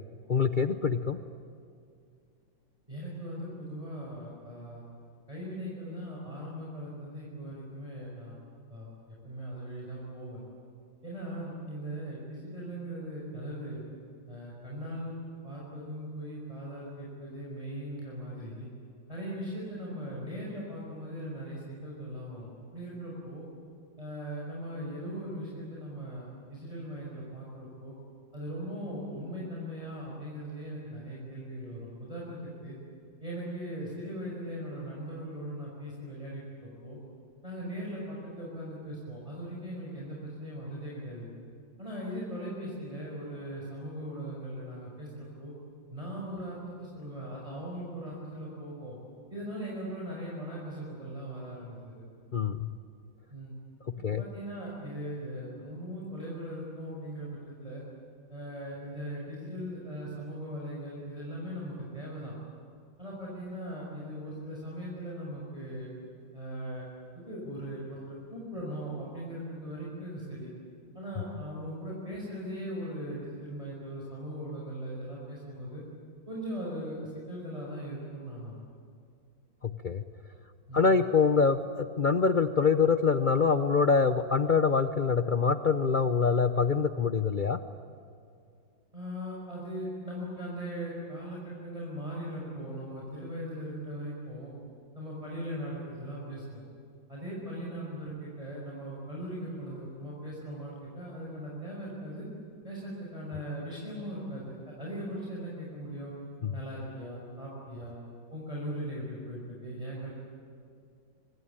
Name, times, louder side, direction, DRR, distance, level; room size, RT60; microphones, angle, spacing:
voice 1, 0.3-1.2 52.3-52.7 53.9-54.2 79.8-80.0 80.7-87.6 106.4-106.5, left 5 dB, 70° left, 10 dB, 0.4 m, -25 dB
voice 2, 2.9-4.8 5.3-8.4 8.7-10.4 11.0-13.8 14.3-15.1 15.4-18.7 19.1-23.5 24.0-28.0 28.3-32.8 33.2-37.0 37.4-41.3 41.8-45.5 45.9-49.0 49.3-52.0 53.3-53.5 54.2-57.8 58.3-62.3 63.0-65.9 66.3-66.9 67.1-70.5 70.9-75.8 76.3-78.5 80.7-80.9 88.9-94.5 94.9-96.6 97.1-102.3 102.6-106.1 106.5-108.0 108.3-110.1, equal, 15° right, -5 dB, 5.8 m, -39 dB
25.5 x 25.0 x 8.9 m, 2.3 s
omnidirectional pair, 2.1 m